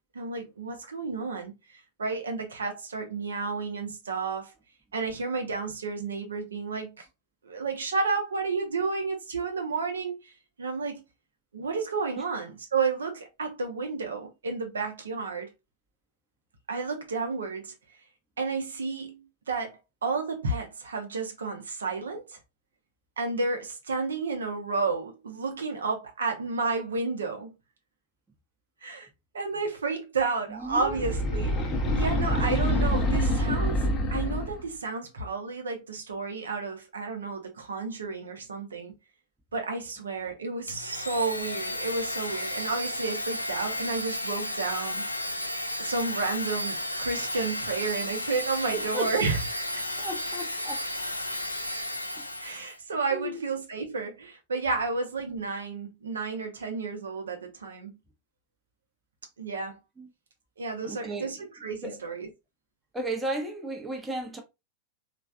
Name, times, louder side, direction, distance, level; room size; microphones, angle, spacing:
voice 1, 0.1-4.5 4.9-7.1 7.4-10.3 10.6-11.0 11.5-15.5 16.7-17.7 18.4-22.4 23.2-27.5 28.8-29.1 29.3-31.6 31.9-38.9 39.5-45.0 45.8-49.8 52.4-57.9 59.4-59.8 60.6-62.3, right 4 dB, 70° right, 0.6 m, -31 dB
voice 2, 30.5-31.0 48.7-49.3 50.0-50.9 52.1-52.3 53.1-53.4 60.0-60.1 60.8-61.3 61.8-62.0 62.9-64.4, right 1 dB, 10° right, 0.7 m, -34 dB
sound 1, 30.8-34.7, equal, 25° left, 0.7 m, -26 dB
Domestic sounds home sounds, 40.7-52.8, left 1 dB, 85° left, 0.3 m, -33 dB
3.2 x 2.4 x 2.2 m
figure-of-eight pair, 90°, 0 cm